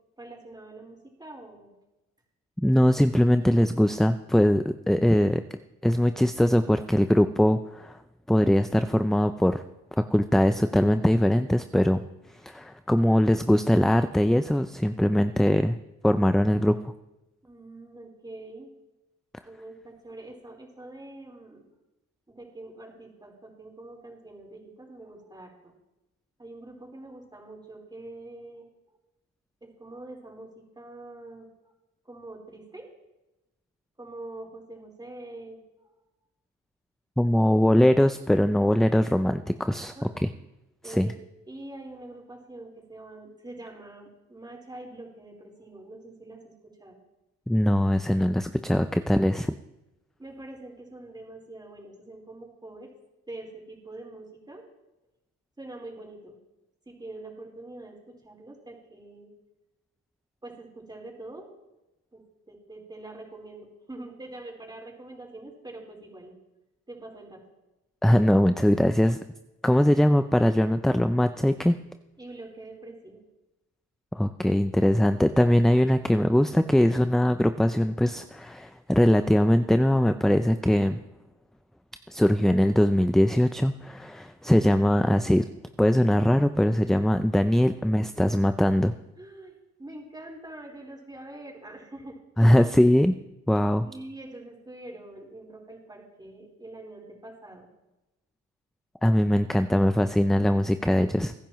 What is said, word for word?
relacionado a la música o... No, simplemente les gusta, pues eh, eh, es muy chistoso porque el grupo podría estar formado por facultades totalmente diferentes, pero como les gusta el arte y eso, simplemente formaron el grupo. Mm, ok, bueno, está chévere. Eso, eso de, mm, de que artistas toquen como canciones viejitas me gusta harto. Hay un grupo que me gusta mucho que es como de esa música como triste, como José José. Como boleros, pero no boleros románticos. Ajá, Ok, sí. eso. Y hay una agrupación que se, va- se llama Macha y Bloque Depresivo. No sé si las has escuchado. No, ese no lo he escuchado. ¿Qué tal es? Me parecen que son demasiado buenos. Hacen como covers de ese tipo de música. Suena muy bonito. Si tienes la oportunidad de escucharlos, ya que pues escuchas de todo, pues te, te, te la recomiendo. Te llamé para recomendaciones, pero pues igual te paso el dato. Ah, no, muchas gracias. ¿Cómo se llama para yo anotarlo? ¿Matcha y qué? Y Bloque Depresivo. Ok, interesante. También hay una que me gusta, que es una agrupación pues relativamente nueva, me parece que surgió en el dos mil dieciocho. Se llama así, puede sonar raro, pero se llama Daniel, me estás matando. Me encanta, yo los fui a ver. Ah, Ah, sí, wow. sí, ellos estuvieron en Rock al Parque el año antepasado. A mí me encanta, me fascina la música de ellos.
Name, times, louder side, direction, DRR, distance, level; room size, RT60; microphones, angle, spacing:
voice 1, 0.2-1.7 17.4-18.7 19.4-21.7 22.3-25.7 26.4-28.7 29.6-31.5 32.1-32.9 34.0-35.9 37.4-37.5 39.8-40.1 40.8-46.5 46.8-47.0 50.2-52.9 53.3-54.6 55.6-56.4 56.9-58.0 58.2-59.3 60.4-61.5 62.1-62.2 62.5-66.3 66.9-67.4 72.2-73.2 89.2-92.2 93.8-97.7, right 2 dB, 15° right, -2 dB, 4.2 m, -44 dB
voice 2, 2.6-5.4 5.8-8.0 8.3-9.6 10.0-12.0 12.4-15.8 16.0-16.9 37.2-40.3 40.8-41.1 47.5-49.6 68.0-69.2 69.6-71.8 74.1-81.0 82.1-85.5 85.8-88.9 92.4-93.1 93.5-93.9 99.0-101.3, equal, ahead, 9 dB, 0.4 m, -21 dB
22.5 x 10.5 x 3.1 m, 0.97 s
cardioid pair, 90°, 30 cm